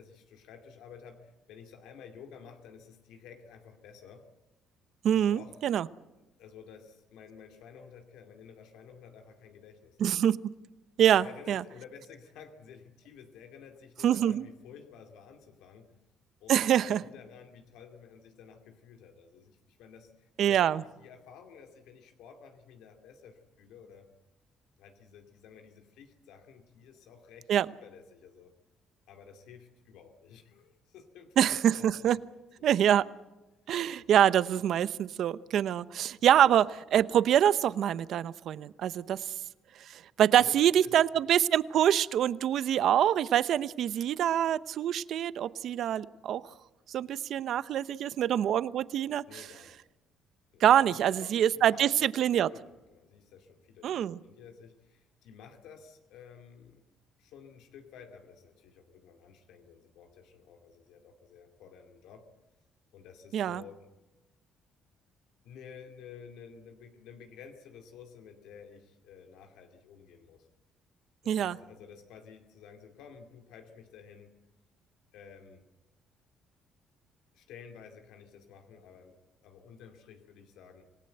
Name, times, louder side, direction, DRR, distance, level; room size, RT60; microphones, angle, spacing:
voice 1, 0.0-4.3 5.1-5.6 6.4-10.1 11.1-15.9 16.4-24.1 24.8-27.5 27.8-28.6 29.1-32.2 32.6-32.7 34.0-34.1 36.2-36.5 39.1-39.3 40.3-41.1 49.3-49.9 50.5-56.8 57.2-62.3 62.9-63.9 65.4-70.5 71.2-74.3 75.1-75.6 77.3-80.9, left 7 dB, 85° left, 5 dB, 2.5 m, -52 dB
voice 2, 5.0-5.9 10.0-10.4 11.0-11.6 14.0-14.4 16.5-17.0 20.4-20.8 27.5-27.7 31.4-32.2 32.6-33.0 33.7-39.2 39.8-46.4 46.9-49.2 50.6-52.5 53.8-54.2 63.3-63.6 71.3-71.6, right 10 dB, 60° right, 16 dB, 0.8 m, -25 dB
27.0 x 18.5 x 7.9 m, 1.0 s
cardioid pair, 125°, 0 cm